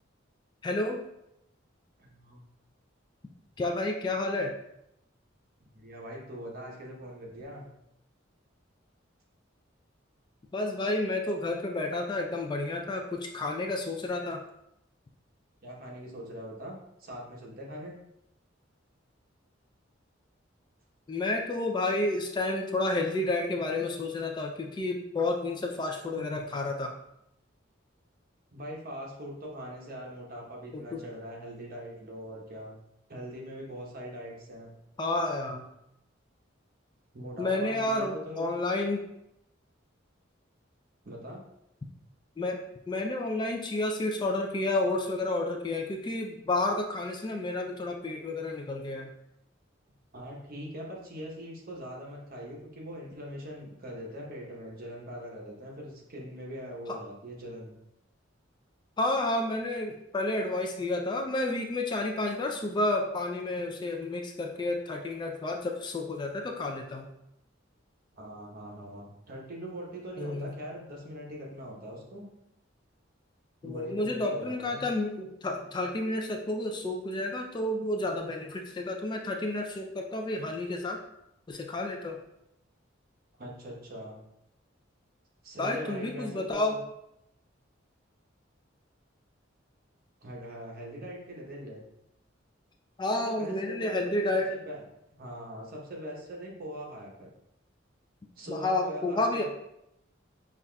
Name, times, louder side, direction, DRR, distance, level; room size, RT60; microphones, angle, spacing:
voice 1, 0.6-1.0 3.6-4.5 10.5-14.4 21.1-26.9 30.7-31.0 35.0-35.6 37.4-39.1 42.4-42.6 42.9-49.1 56.9-57.0 59.0-67.1 70.2-70.5 73.6-81.0 81.5-82.2 85.6-86.8 93.0-94.5 98.5-99.4, left 2 dB, 25° left, 2 dB, 0.3 m, -30 dB
voice 2, 2.0-2.4 5.6-7.7 15.6-17.9 26.0-26.4 28.5-32.8 33.1-34.7 37.1-38.5 41.0-41.4 50.1-57.7 68.2-72.3 73.6-74.8 83.4-84.2 85.4-86.8 90.2-91.8 93.1-94.8 95.2-97.3 98.4-99.4, equal, 50° right, -2 dB, 0.9 m, -42 dB
5.4 x 2.4 x 2.2 m, 0.80 s
head